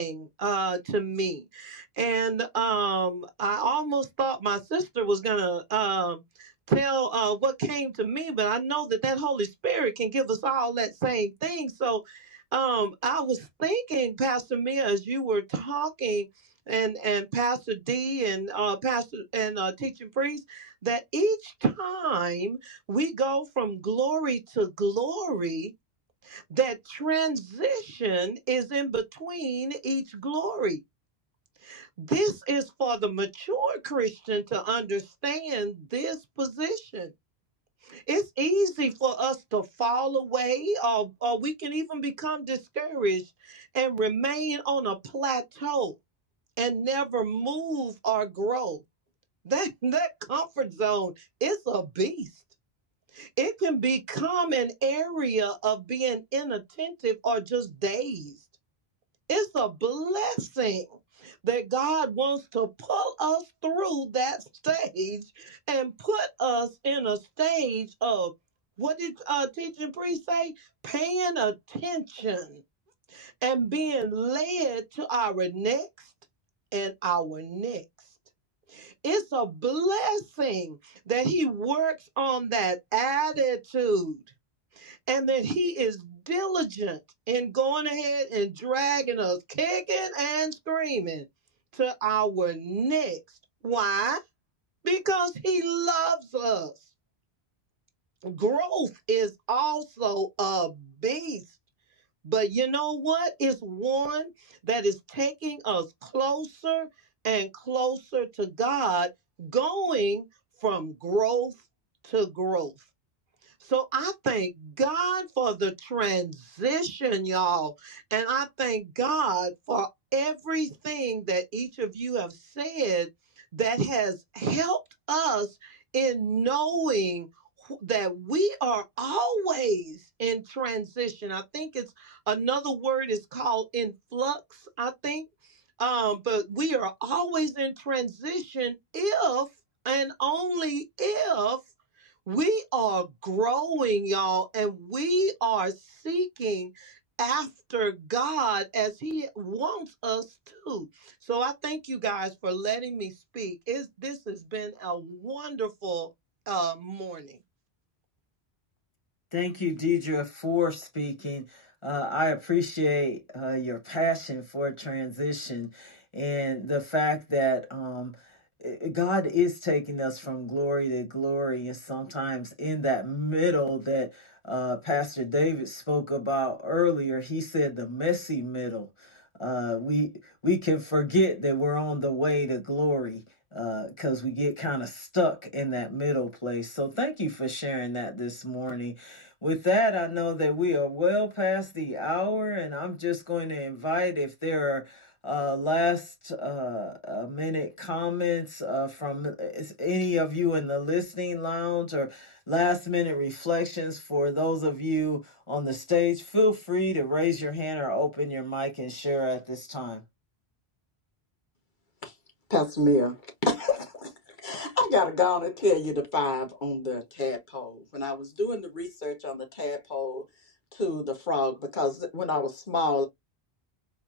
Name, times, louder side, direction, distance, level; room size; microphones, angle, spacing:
voice 1, 0.0-16.3 16.7-25.7 26.2-30.8 31.6-37.1 37.9-45.9 46.6-48.8 49.4-52.3 53.1-58.3 59.3-60.9 61.2-68.3 68.8-72.6 73.1-75.9 76.7-77.8 78.7-84.2 84.8-87.0 87.3-91.3 91.7-93.2 93.6-94.2 94.8-96.7 98.2-101.4 102.2-104.3 104.6-106.9 107.2-109.1 109.4-110.3 110.6-111.5 112.0-112.7 113.6-123.1 123.5-124.8 125.1-127.3 127.6-134.4 134.8-135.2 135.8-139.5 139.8-141.6 142.3-145.7 146.0-150.2 150.6-150.9 151.2-156.1 156.5-157.4, right 4 dB, 60° right, 0.8 m, -28 dB
voice 2, 159.3-168.1 168.6-178.9 179.4-180.1 180.4-183.2 183.5-210.0, left 1 dB, 30° left, 0.8 m, -28 dB
voice 3, 212.5-213.2 213.4-214.1 214.4-220.2 220.7-223.1, left 2 dB, 50° left, 1.2 m, -27 dB
4.2 x 2.8 x 2.3 m
omnidirectional pair, 1.1 m